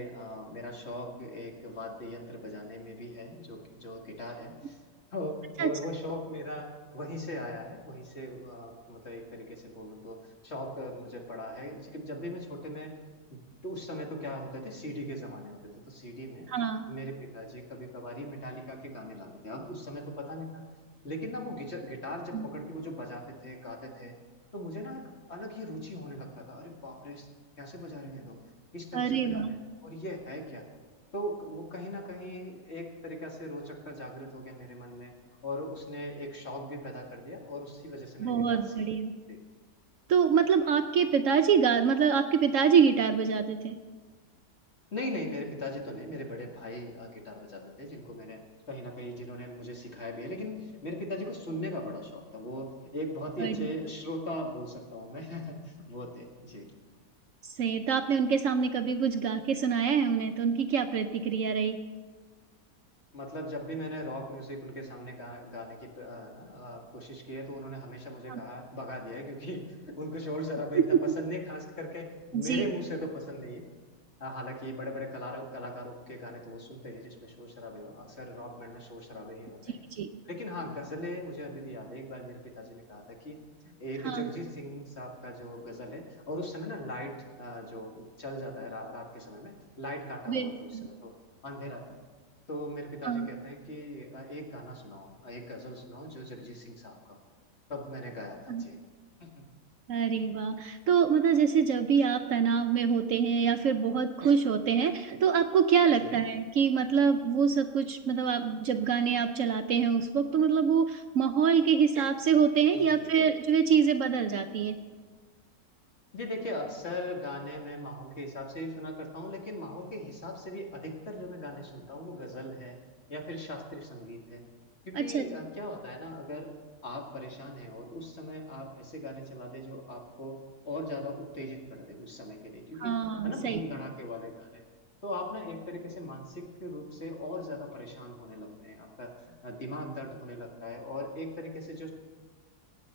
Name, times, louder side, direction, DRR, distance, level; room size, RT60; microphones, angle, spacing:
voice 1, 0.0-4.8 5.1-13.0 13.3-16.5 16.9-20.7 21.0-24.2 24.5-27.3 27.6-28.4 28.7-29.6 29.8-30.7 31.1-35.1 35.4-38.6 39.3-39.4 44.9-56.7 63.1-73.6 74.2-79.8 80.2-91.1 91.4-92.0 92.5-97.2 97.7-98.8 99.2-99.4 106.0-106.2 112.7-113.1 116.1-122.8 123.1-124.4 124.9-126.6 126.8-130.4 130.6-132.9 133.2-134.6 135.0-141.9, left 1 dB, 45° left, 0 dB, 2.1 m, -40 dB
voice 2, 16.5-16.8 22.3-22.5 28.9-29.5 38.2-39.1 40.1-43.8 53.4-53.7 57.4-61.8 68.3-68.4 70.7-71.1 72.3-72.7 79.9-80.1 84.0-84.3 90.3-90.9 93.0-93.3 98.5-98.6 99.9-114.8 125.0-125.2 132.8-133.6, right 6 dB, 65° right, 7 dB, 0.9 m, -26 dB
22.5 x 9.0 x 4.3 m, 1.4 s
omnidirectional pair, 1.6 m